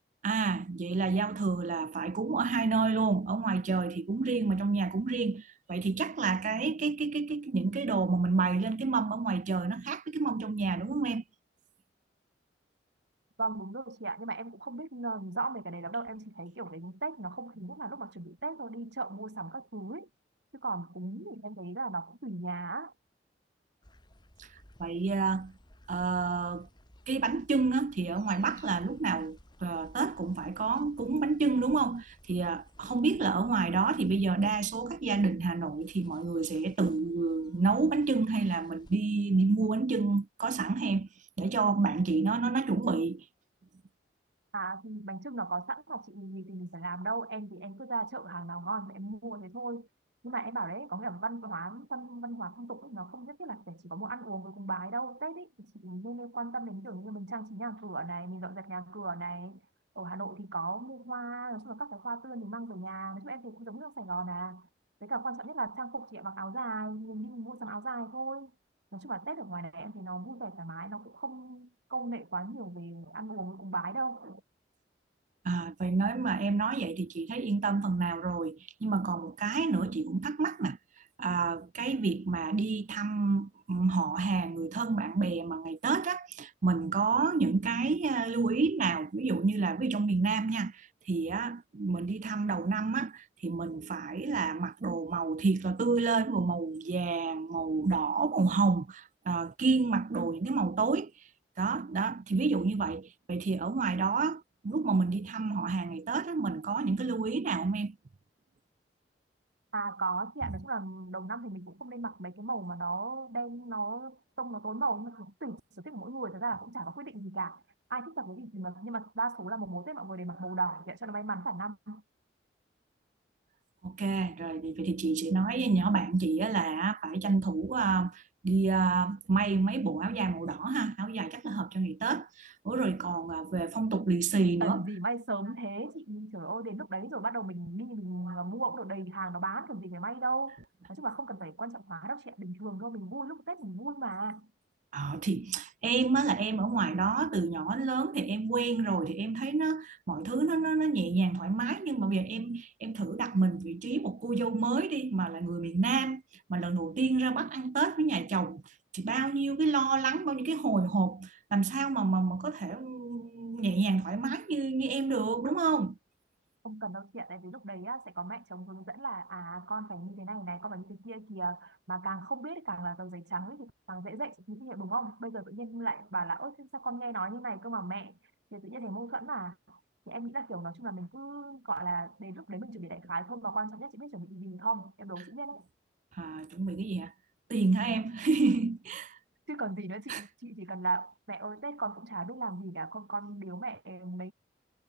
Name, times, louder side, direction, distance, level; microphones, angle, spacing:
voice 1, 0.2-11.2 24.4-24.5 24.8-25.5 25.9-26.7 27.1-41.1 41.4-43.2 75.4-80.8 81.2-101.1 101.6-108.0 123.8-134.8 144.9-156.2 156.5-158.6 158.9-165.9 186.1-187.1 187.5-189.2 190.1-190.2, right 4 dB, 45° right, 0.5 m, -29 dB
voice 2, 13.4-20.1 20.5-22.9 44.5-49.9 50.2-59.6 60.0-64.7 65.0-68.5 68.9-74.4 109.7-117.6 117.9-122.0 134.6-144.5 166.6-178.2 178.5-179.8 180.1-185.6 189.5-194.3, right 3 dB, 75° right, 3.5 m, -36 dB
sound 1, 23.8-39.0, left 1 dB, 25° left, 7.6 m, -58 dB
head